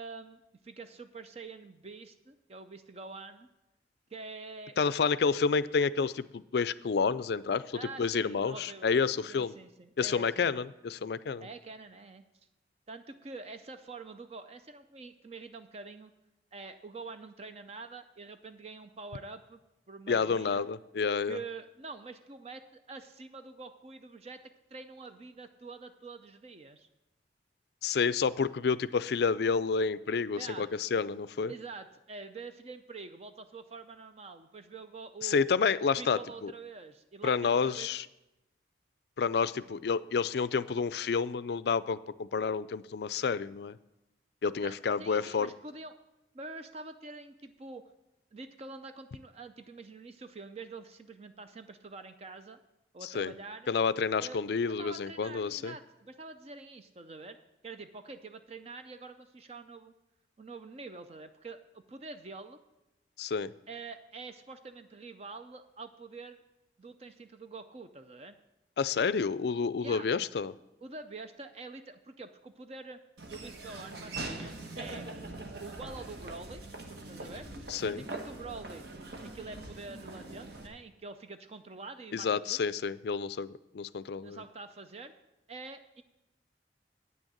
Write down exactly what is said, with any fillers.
fica Super Saiyan Beast, que é o Beast Gohan. Que é... Estás a falar naquele filme em que tem aqueles tipo dois clones, entre aspas, ou tipo ah, dois sim, irmãos? É esse o filme? Sim, sim, sim. Esse é, filme é canon? Esse filme é canon? É canon, é. Tanto que essa forma do Gohan, essa era que me, que me irrita um bocadinho, é o Gohan não treina nada e de repente ganha um power-up por meio yeah, do nada. Yeah, que, yeah. Não, mas que o mete acima do Goku e do Vegeta que treinam a vida toda, todos os dias. Sim, só porque viu tipo a filha dele em perigo, yeah. assim qualquer cena, não foi? Exato, é, vê a filha em perigo, volta à sua forma normal, depois vê o Goku. Sim, também, lá está, tipo, para nós, para nós, tipo, eles tinham o tempo de um filme, não dá para, para comparar um tempo de uma série, não é? Ele tinha que ficar bué forte. Podiam, mas estava a terem, tipo, dito que ele anda a continuar, tipo, imagina no início do filme, em vez de ele simplesmente estar sempre a estudar em casa, ou a Sim, trabalhar... que andava a treinar escondido de vez em quando, ou assim. Exato, bastava dizerem isso, estás a ver? Que era tipo, ok, esteve a treinar e agora consegui chegar a um novo, um novo nível, estás a ver? Porque o poder dele Sim. É, é supostamente rival ao poder do Ultra Instinto do Goku, estás a ver? A sério? O, do, o yeah. da besta? O da besta é literal... Porquê? Porque o poder do Beast Gohan é igual ao do Broly, estás a ver? Sim. Enquanto o Broly, aquilo é poder latente, né? Em que ele fica descontrolado e... Exato, sim, sim. Ele não se, não se controla. Não sabe o que está a fazer. É...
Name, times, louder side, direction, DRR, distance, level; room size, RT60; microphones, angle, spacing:
voice 1, 0.0-3.5 4.1-4.8 7.7-10.6 11.4-12.2 12.9-16.1 16.5-19.6 19.9-20.7 21.3-24.4 24.7-26.9 30.4-30.7 31.5-35.5 35.8-37.9 40.3-40.4 44.6-46.0 46.3-47.8 48.3-52.6 52.9-53.7 54.2-57.4 57.6-59.9 60.4-62.6 63.7-66.4 66.8-68.4 69.8-70.2 70.8-73.0 73.3-75.1 75.6-76.6 77.1-78.9 79.2-82.6 84.2-85.1 85.5-86.0, right 3 dB, 35° right, 9 dB, 0.5 m, -46 dB
voice 2, 4.8-9.5 10.0-11.5 20.1-21.4 27.8-31.5 35.2-36.5 37.2-38.1 39.2-43.8 44.4-45.5 53.1-53.3 53.7-55.7 63.2-63.5 68.8-70.5 77.7-78.0 82.1-84.4, left 5 dB, 60° left, 17 dB, 0.4 m, -29 dB
Laughter / Walk footsteps, 73.2-80.7, right 2 dB, 60° right, 1.2 m, -42 dB
9.0 x 6.4 x 8.6 m, 0.93 s
head